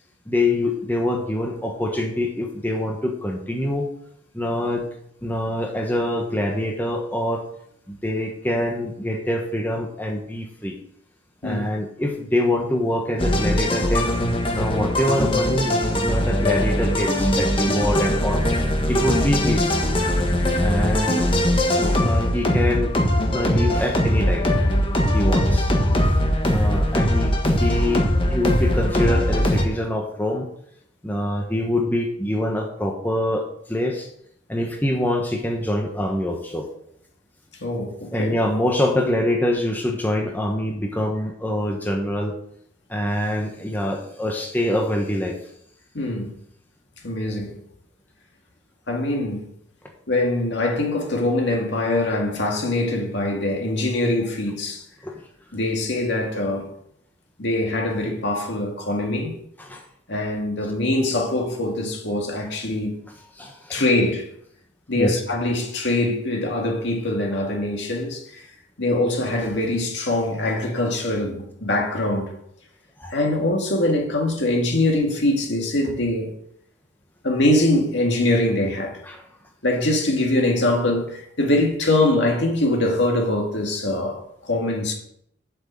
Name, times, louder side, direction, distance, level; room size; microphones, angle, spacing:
voice 1, 0.3-3.9 4.3-4.9 5.2-7.5 7.9-10.8 11.4-14.2 14.5-15.7 16.0-18.4 18.9-19.8 20.6-21.3 21.7-22.9 23.3-24.5 25.1-25.7 26.0-30.5 31.0-34.1 34.5-36.7 38.1-42.4 42.9-45.4 55.0-55.2 59.6-59.8 63.3-63.8 65.0-65.1 73.0-73.1 79.1-79.2, left 1 dB, 10° left, 1.0 m, -25 dB
Content warning, 13.2-29.6, left 1 dB, 25° left, 1.5 m, -21 dB
voice 2, 37.6-38.4 45.9-46.4 47.0-47.6 48.9-49.5 50.1-54.8 55.5-56.7 57.4-59.4 60.1-63.0 63.7-64.2 64.9-68.2 68.8-72.3 73.1-76.3 77.2-78.9 79.6-84.9, left 1 dB, 65° left, 2.1 m, -23 dB
8.0 x 6.2 x 7.6 m
head